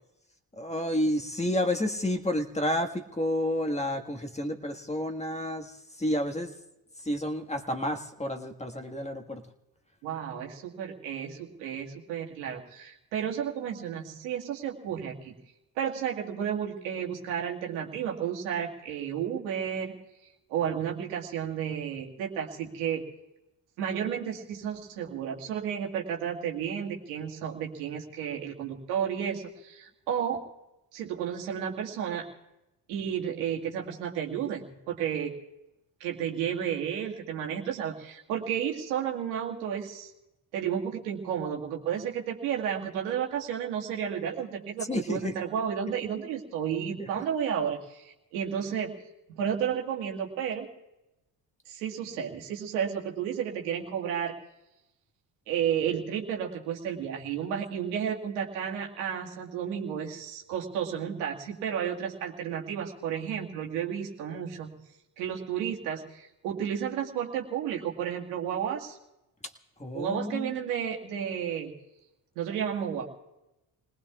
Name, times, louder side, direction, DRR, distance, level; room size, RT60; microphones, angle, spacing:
voice 1, 0.6-6.5 7.0-9.4 44.9-45.4 47.0-47.2 69.4-69.5 69.8-70.5, left 1 dB, 15° left, 5 dB, 1.7 m, -30 dB
voice 2, 10.0-15.3 15.8-19.9 20.5-23.0 23.8-30.4 30.9-32.3 32.9-35.3 36.0-40.1 40.5-48.9 49.3-50.7 51.7-54.3 55.5-64.7 65.2-69.0 69.9-71.8 72.4-73.1, right 8 dB, 90° right, -1 dB, 2.1 m, -32 dB
29.0 x 19.0 x 2.4 m, 0.95 s
supercardioid pair, 60°, 47 cm